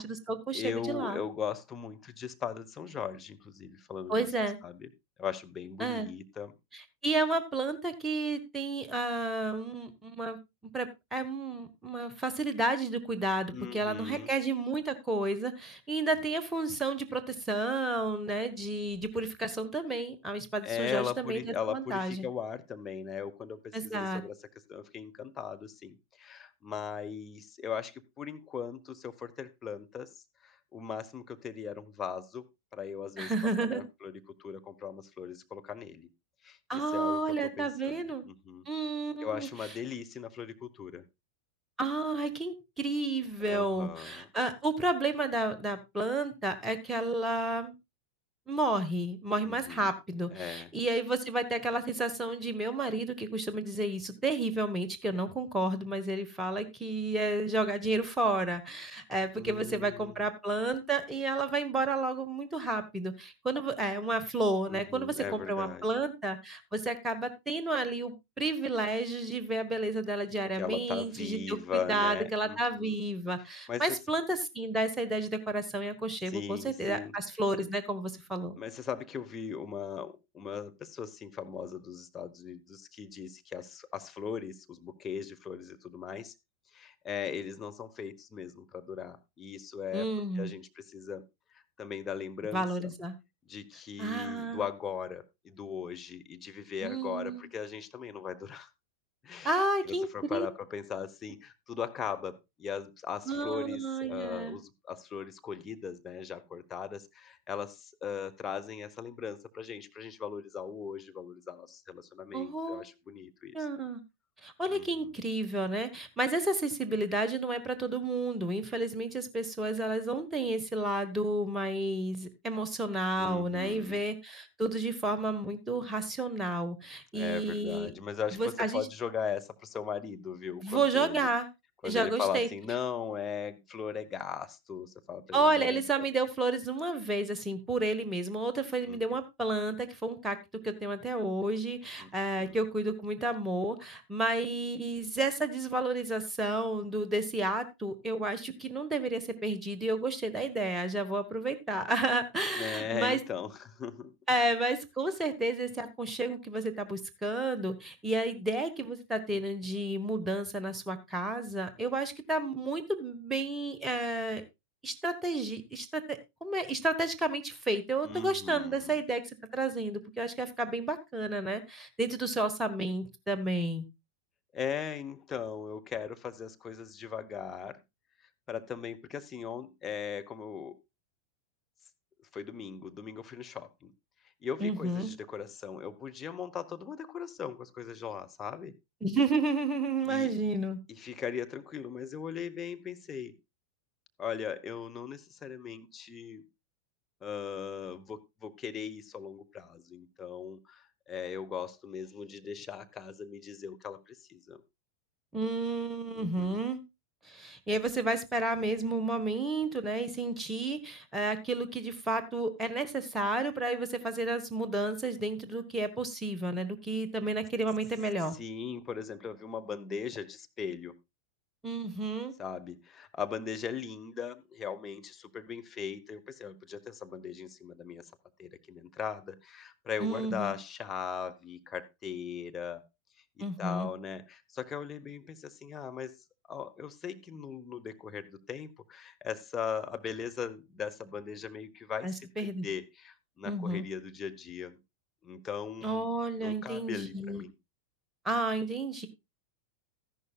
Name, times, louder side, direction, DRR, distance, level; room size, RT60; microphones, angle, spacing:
voice 1, 0.0-1.2 4.1-4.6 5.8-6.1 6.7-10.4 10.7-22.2 23.7-24.2 33.2-33.8 36.7-38.3 38.7-39.5 41.8-47.7 48.5-71.6 71.9-78.6 89.9-90.5 92.5-93.1 94.0-94.6 96.8-97.5 99.4-100.5 103.3-104.6 112.3-112.9 113.5-114.0 114.4-127.9 128.3-128.8 130.6-131.5 131.8-132.5 135.3-140.4 140.6-153.2 154.3-164.4 164.8-173.8 184.6-185.1 189.0-190.8 205.3-206.8 207.2-218.4 221.6-222.3 230.0-230.5 233.4-233.9 242.0-242.7 243.4-243.8 245.8-247.4 248.2-249.1, right 2 dB, 10° right, 7 dB, 1.3 m, -31 dB
voice 2, 0.5-4.3 4.6-4.9 5.2-6.5 13.5-14.3 20.6-24.3 24.7-30.1 30.4-32.4 32.7-33.3 33.6-36.1 36.4-38.6 39.2-41.0 43.4-44.3 49.4-49.9 50.3-50.7 59.3-60.3 64.7-65.9 70.5-73.0 73.7-74.0 76.3-77.1 78.6-86.3 86.7-91.2 91.5-92.9 93.5-98.7 99.2-113.7 114.7-115.1 123.2-124.0 127.1-131.3 131.8-136.1 138.9-139.0 142.0-142.1 142.4-142.6 152.6-154.1 168.0-168.9 174.5-177.8 178.5-180.7 182.3-183.9 184.4-188.7 190.0-190.3 190.9-193.3 194.2-196.5 197.2-204.6 206.1-206.6 218.3-220.9 222.4-228.0 228.4-232.8 233.4-236.2 236.5-244.8 245.2-246.1 246.4-247.5, left 7 dB, 25° left, 8 dB, 1.1 m, -39 dB
13.5 x 11.0 x 2.4 m, 0.22 s
figure-of-eight pair, 90°, 0 cm